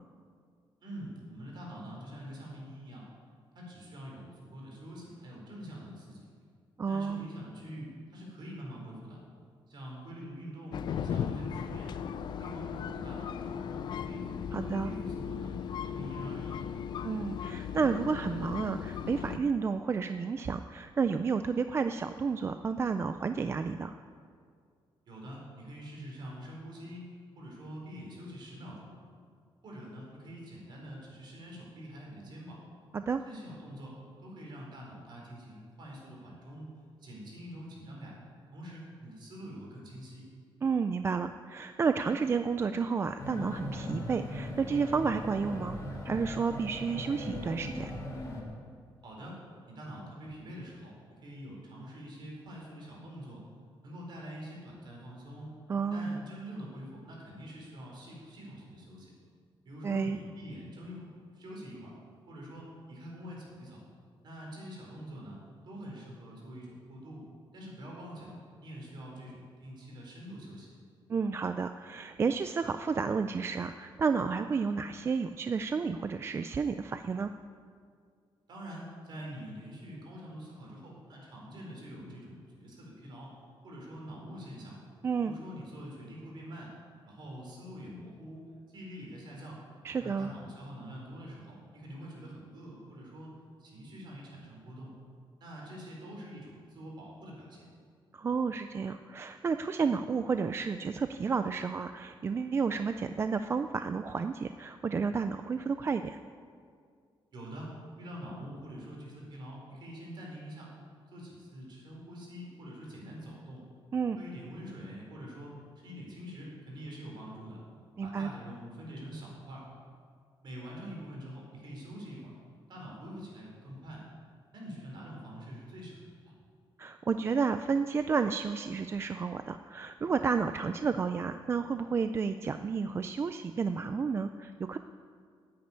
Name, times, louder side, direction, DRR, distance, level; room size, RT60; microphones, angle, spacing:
voice 1, 0.8-3.1 3.5-6.3 6.8-9.2 9.7-11.9 12.3-14.2 14.6-15.5 15.8-16.7 25.1-27.0 27.4-28.9 29.6-32.6 33.3-33.9 34.2-36.7 37.0-38.2 38.5-40.2 49.0-49.4 49.7-53.4 53.8-55.5 55.9-59.1 59.6-61.1 61.3-62.0 62.3-63.8 64.2-65.4 65.6-67.2 67.5-70.7 78.5-83.3 83.6-84.8 85.2-86.7 87.0-89.6 90.0-93.3 93.6-95.0 95.4-97.7 107.3-110.7 111.1-113.6 114.2-117.6 118.0-119.7 120.4-122.3 122.7-124.0 124.5-126.3, equal, 55° right, -2 dB, 4.3 m, -45 dB
voice 2, 6.8-7.3 14.5-14.9 17.0-24.0 32.9-33.2 40.6-45.8 46.0-47.9 55.7-56.2 59.8-60.2 71.1-77.3 85.0-85.4 89.8-90.3 98.1-106.2 113.9-114.2 118.0-118.3 126.8-134.8, right 5 dB, 30° right, 9 dB, 0.4 m, -31 dB
sound 1, 10.7-19.4, left 8 dB, 55° left, 0.5 m, -37 dB
sound 2, 43.2-48.4, left 1 dB, 30° left, 2.5 m, -39 dB
9.6 x 9.5 x 9.8 m, 2.2 s
wide cardioid pair, 180°, 9 cm